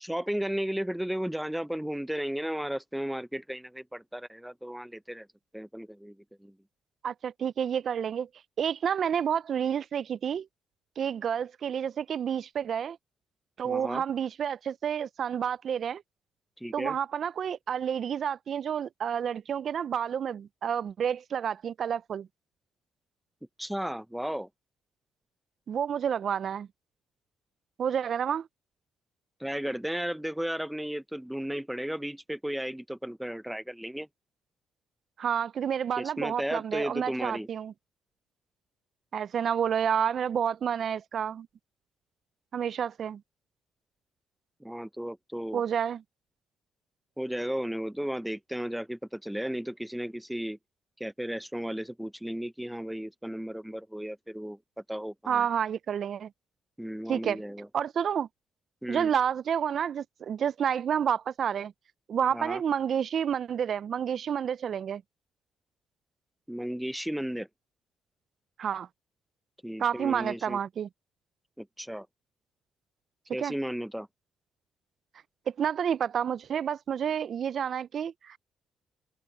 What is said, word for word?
Shopping करने के लिए फिर तो देखो जहां जहां अपन घूमते रहेंगे ना, वहां रास्ते में मार्केट कहीं ना कहीं पड़ता रहेगा, तो वहां लेते रह सकते हैं अपन कहीं भी कहीं भी। अच्छा ठीक है, ये कर लेंगे। एक ना मैंने बहुत रील्स देखी थी कि गर्ल्स के लिए, जैसे कि बीच पे गए, हाँ तो हाँ। हम बीच पे अच्छे से सन बात ले रहे हैं, ठीक तो है। वहां पर ना कोई लेडीज आती हैं जो अ, लड़कियों के ना बालों में ब्रेड्स लगाती हैं कलरफुल। अच्छा। वाह। वो मुझे लगवाना है। हो जाएगा ना वहाँ? ट्राई करते हैं यार, अब देखो यार अपने ये तो ढूंढना ही पड़ेगा, बीच पे कोई आएगी तो अपन ट्राई कर लेंगे। हाँ, क्योंकि मेरे बाल ना किस्मत है बहुत अब तो लंबे हैं ये और तो मैं तुम्हारी। चाहती हूँ। ऐसे ना बोलो यार, मेरा बहुत मन है इसका, हमेशा से। हाँ तो अब तो हो जाए। हो जाएगा, होने को तो वहाँ देखते हैं, वहाँ जाके पता चलेगा, नहीं तो किसी ना किसी कैफे रेस्टोरेंट वाले से पूछ लेंगे कि हाँ भाई उसका नंबर नंबर हो, या फिर वो पता हो कहाँ है। हाँ हाँ, ये कर लेंगे। हम्म, वहाँ ठीक है। मिल जाएगा। और सुनो, जो हम्म। लास्ट डे हो ना, जिस जिस नाइट में हम वापस आ रहे हैं, वहां पर हाँ। एक मंगेशी मंदिर है, मंगेशी मंदिर चलेंगे। मंगेशी मंदिर। हाँ, ठीक है काफी मान्यता मंगेशी। वहां की। अच्छा। ठीक है। कैसी मान्यता? इतना तो नहीं पता मुझे, बस मुझे ये जाना है कि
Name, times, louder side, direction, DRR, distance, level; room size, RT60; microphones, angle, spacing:
voice 1, 0.0-5.3 5.5-6.2 6.4-6.5 13.6-14.0 16.6-17.0 23.6-24.5 29.4-34.1 36.0-37.5 44.6-45.6 47.2-50.6 51.0-54.6 54.9-55.5 56.8-57.7 58.8-59.1 62.3-62.6 66.5-67.5 69.6-70.6 71.6-72.1 73.3-74.1, equal, 5° right, 0.6 m, -34 dB
voice 2, 7.0-8.3 8.6-10.5 11.0-13.0 13.6-16.0 16.7-22.3 25.7-26.7 27.8-28.5 35.2-37.7 39.1-41.5 42.5-43.2 45.5-46.0 55.3-56.3 57.1-57.4 57.7-58.3 58.9-61.7 62.1-65.0 68.6-68.9 69.8-70.9 73.4-73.5 75.6-78.4, right 8 dB, 60° right, 0.4 m, -29 dB
open air
cardioid pair, 90°, 0 cm